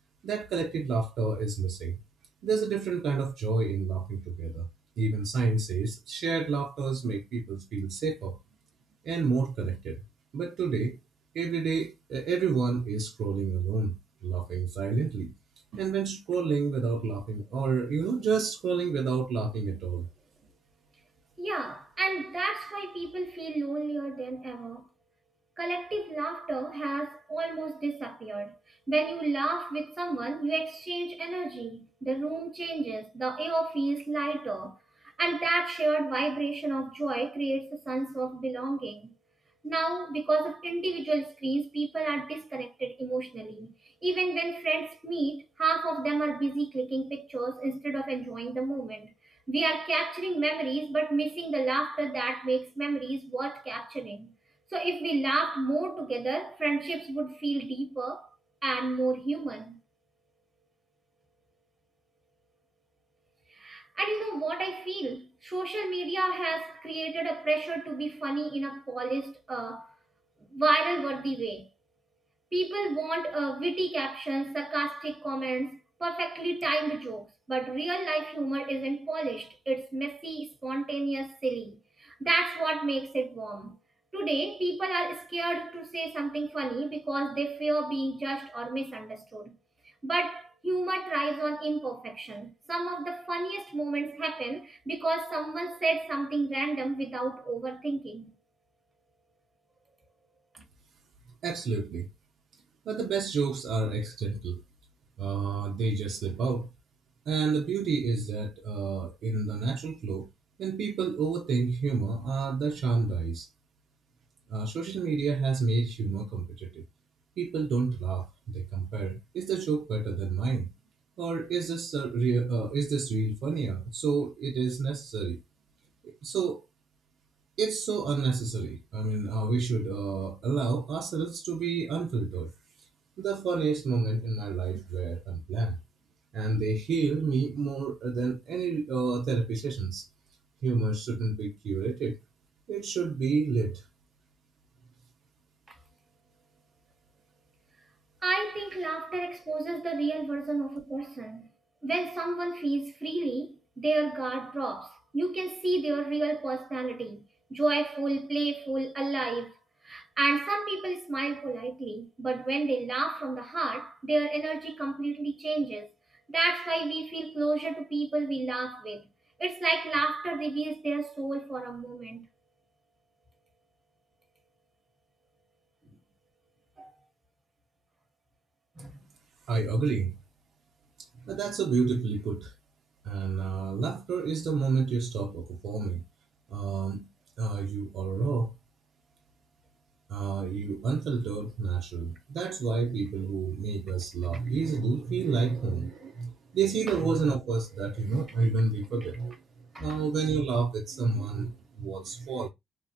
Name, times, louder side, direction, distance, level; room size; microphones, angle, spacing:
voice 1, 0.2-2.0 2.4-4.7 5.0-8.4 9.0-10.0 10.3-11.0 11.3-15.3 15.7-20.1 101.4-102.1 102.9-104.6 105.2-106.7 107.3-110.3 110.6-113.5 114.5-116.8 117.4-120.7 121.2-125.4 126.0-126.6 127.6-132.5 133.2-135.8 136.3-140.1 140.6-142.2 142.7-143.8 179.5-180.1 181.2-182.5 183.0-186.0 186.5-187.1 187.4-188.6 190.1-199.4 199.8-202.5, right 4 dB, 70° right, 0.5 m, -29 dB
voice 2, 21.4-24.9 25.6-28.6 28.9-34.8 35.2-39.1 39.6-43.7 44.0-49.1 49.5-54.3 54.7-58.3 58.6-59.8 63.5-69.9 70.5-71.7 72.5-83.8 84.1-89.5 90.0-98.3 148.2-151.5 151.8-157.2 157.5-159.5 159.8-165.9 166.3-169.1 169.4-172.2 176.8-176.9 178.8-179.0 199.7-199.9, right 2 dB, 25° right, 0.9 m, -31 dB
3.1 x 2.1 x 2.7 m
cardioid pair, 90°, 0 cm